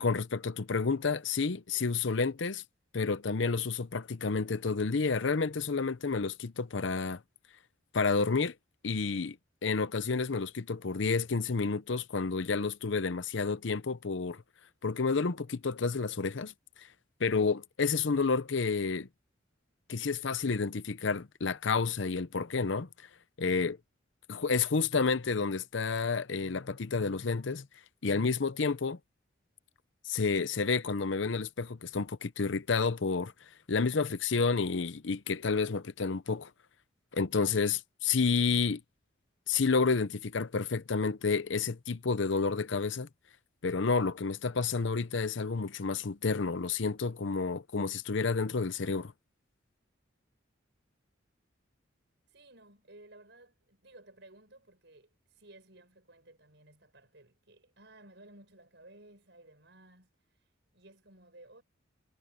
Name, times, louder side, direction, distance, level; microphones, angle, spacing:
voice 1, 0.0-2.6 2.9-7.2 7.9-8.5 8.8-9.4 9.6-14.4 14.8-16.5 16.8-16.9 17.2-19.1 19.9-22.9 23.4-23.8 24.3-27.7 28.0-29.0 30.0-33.3 33.7-36.5 37.1-38.8 39.5-43.1 43.6-49.1, left 4 dB, 65° left, 0.7 m, -30 dB
voice 2, 52.3-61.6, right 2 dB, 60° right, 6.5 m, -57 dB
head